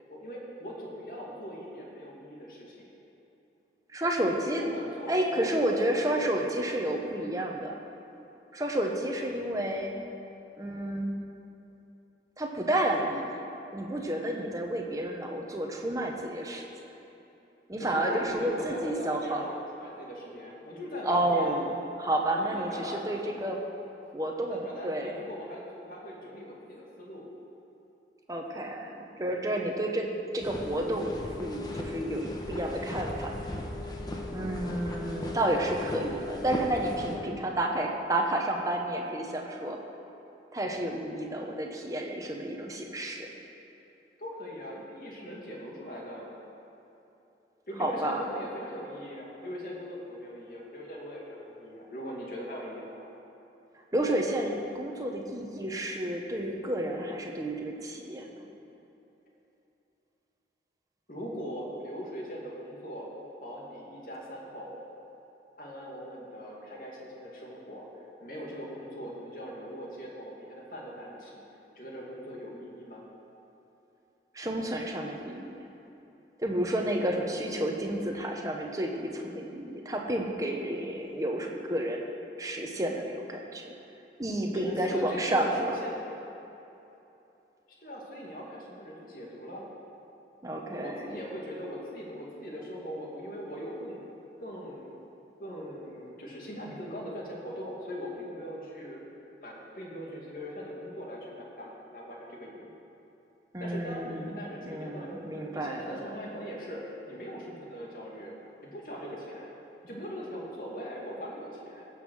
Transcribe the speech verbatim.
因为我总要做一点没有意义的事情。刷手机，哎，可是我觉得刷手机是有不一样的。刷手机是因为，嗯，它不带来意义，你不觉得你在为别人劳作、出卖自己的时间，你反而就是为自己消耗。哦，好吧，那你只是对这个活动，对 ，OK，就是这你对这这个活动，嗯，就是有不一样的看法。嗯，倒也是可以的，但是那你平平常打卡打卡上班，你也可以想说，它也是有意义的，我在体验人生的一种形式。都可以啊，意义是能解读出来的。就好吧。也非常有意义啊，流水线工作怎么没有意义啊？流水线工作也非常有意义啊。如果你觉得它有意义的话。流水线工作的意义是对于个人还是对于这个企业呢？如果流水线的工作保你一家三口安安稳稳的、开开心心的生活，没有这个工作，你就要流落街头，每天的饭都买不起，你觉得这个工作有意义吗？生存上的意义，就比如说那个什么需求金字塔上面最底层的意义，它并不给你有什么个人实现的那种感觉，意义不应该是往上的。是啊，所以你要看什么人解读了。OK。我自己也会觉得我自己我自己的生活，我因为我有更更更就是性价比更高的赚钱活动，所以我并不用去买，并不用去流水线的工作来去来来完成这个意义。但是当你一旦是这样的，明白了。现在的可能也是，你没有生存的焦虑，你不需要这个钱，你就不用这个钱无所谓，我反正有钱。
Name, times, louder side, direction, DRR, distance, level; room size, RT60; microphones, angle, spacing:
voice 1, 0.1-2.9 4.4-6.4 6.8-6.9 17.8-21.6 22.4-23.5 24.4-27.3 44.2-46.3 47.7-53.1 61.1-63.1 63.4-64.8 65.6-67.9 68.2-71.4 71.8-73.0 84.5-86.0 87.7-89.6 90.8-94.1 94.4-95.0 95.4-99.0 99.4-102.6 103.6-108.3 108.7-109.5 109.8-111.9, equal, 50° left, -3 dB, 2.2 m, -40 dB
voice 2, 3.9-7.8 8.5-9.9 10.6-11.2 12.4-13.4 13.7-16.9 17.7-19.5 21.0-23.6 24.0-25.3 28.3-31.1 31.4-33.4 34.3-39.8 40.5-43.3 47.7-48.3 53.9-58.5 74.3-75.6 76.4-82.0 82.4-83.7 84.2-85.8 90.4-91.2 103.5-106.2, right 1 dB, 20° right, 1 dB, 1.0 m, -31 dB
sound 1, 30.4-37.2, left 1 dB, 25° left, 1.0 m, -37 dB
15.5 x 5.6 x 6.3 m, 2.9 s
head